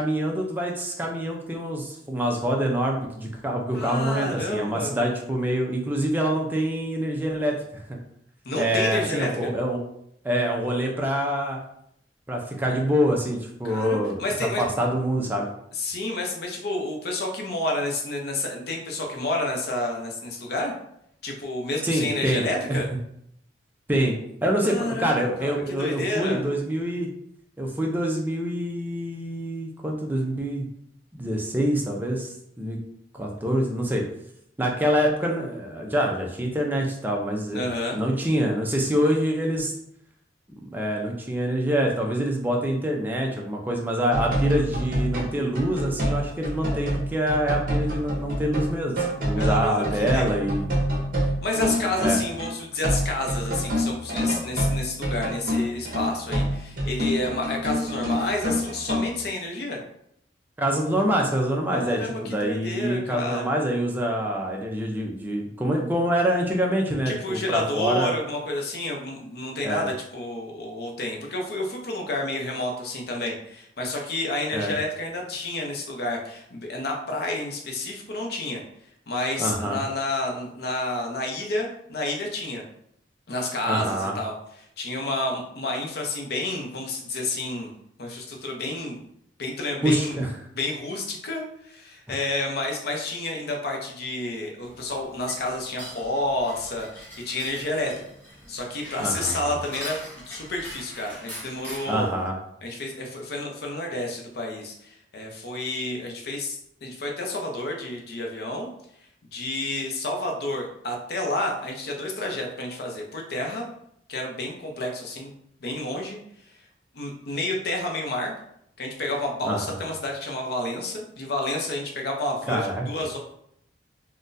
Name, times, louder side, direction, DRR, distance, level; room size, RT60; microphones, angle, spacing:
voice 1, 0.0-7.5 7.9-8.0 8.6-9.8 10.2-11.6 12.3-15.4 21.8-22.8 23.9-27.1 27.6-30.7 31.1-32.8 33.1-34.0 34.6-39.8 40.7-50.7 52.0-52.2 60.6-68.1 69.6-69.9 74.5-74.7 79.4-79.8 83.7-84.1 89.8-90.3 99.0-99.6 101.9-102.3 119.4-119.6 122.5-122.9, equal, 10° right, 0 dB, 0.4 m, -26 dB
voice 2, 3.7-5.1 8.4-9.5 13.6-14.6 15.7-20.7 21.2-22.9 24.6-26.4 37.5-38.0 49.4-50.2 51.4-59.8 61.7-63.5 67.1-78.6 79.1-82.6 83.3-84.3 84.8-87.7 88.0-89.0 89.4-97.9 98.5-100.0 100.3-102.1 102.6-108.7 109.3-113.7 114.1-115.3 115.6-116.2 116.9-118.3 118.8-123.2, left 2 dB, 60° left, 1 dB, 0.6 m, -30 dB
sound 1, 44.1-52.5 52.8-59.1, equal, 50° right, 0.8 m, -26 dB
sound 2, 94.6-102.3, equal, 10° left, 1.1 m, -42 dB
3.7 x 2.2 x 2.6 m, 0.74 s
head